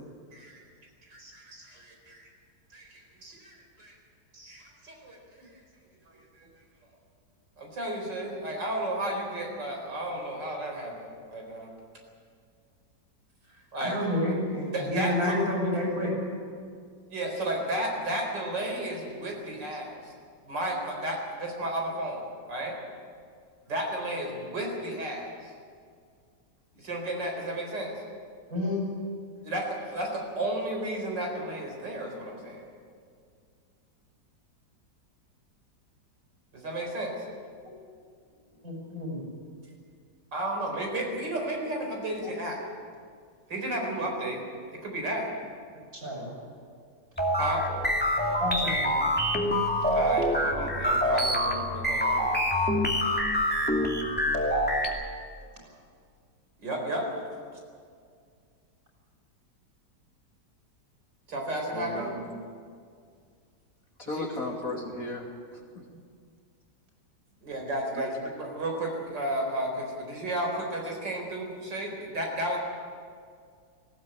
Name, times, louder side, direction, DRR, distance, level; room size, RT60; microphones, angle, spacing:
voice 1, 1.0-2.3 2.7-4.0 4.3-5.6 6.0-6.2 7.6-11.7 13.7-14.0 14.7-15.4 17.1-20.1 20.4-22.2 22.5-22.8 23.7-25.5 26.8-27.9 29.4-32.6 36.5-37.2 40.3-42.6 43.5-44.4 44.7-45.3 47.4-47.7 49.9-52.3 56.6-57.1 61.3-62.1 64.1-64.4 67.4-72.6, right 1 dB, 90° right, 1 dB, 4.9 m, -33 dB
voice 2, 13.8-16.1 28.5-28.9 38.6-39.2 45.9-46.4 48.4-49.0, left 1 dB, 55° right, -2 dB, 6.7 m, -29 dB
sound 1, 47.2-54.9, equal, 5° left, 2.3 m, -26 dB
voice 3, 61.7-62.2 64.0-65.2 65.5-65.8, left 2 dB, 50° left, 0 dB, 3.2 m, -35 dB
19.0 x 17.0 x 9.0 m, 2.1 s
omnidirectional pair, 1.9 m